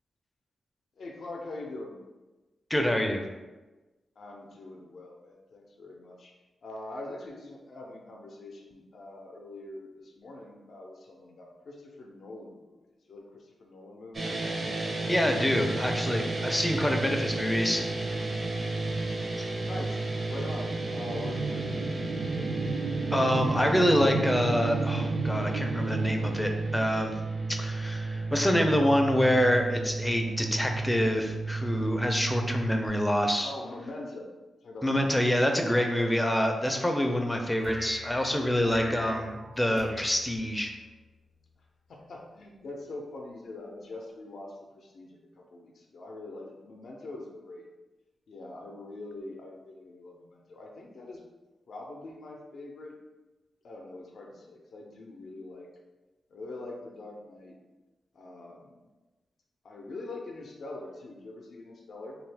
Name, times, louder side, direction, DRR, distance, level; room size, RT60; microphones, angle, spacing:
voice 1, 1.0-2.0 4.2-6.3 6.6-12.8 13.1-14.3 19.6-22.1 33.4-34.3 34.6-35.1 41.9-47.7 48.3-51.2 51.7-52.9 53.6-55.7 56.3-57.6 58.1-58.8 59.6-62.2, left 2 dB, 65° left, 0 dB, 0.5 m, -43 dB
voice 2, 2.7-3.2 15.1-17.9 23.1-27.1 27.6-33.5 34.8-40.7, equal, 10° left, 3 dB, 0.4 m, -26 dB
sound 1, 14.1-32.9, right 2 dB, 45° right, 0.6 m, -32 dB
sound 2, 20.0-27.6, right 4 dB, 90° right, 0.3 m, -34 dB
Jews Harp- Take me to your leader, 37.6-41.0, left 1 dB, 70° right, 1.0 m, -43 dB
2.7 x 2.3 x 3.3 m, 1.1 s
cardioid pair, 70°, 0 cm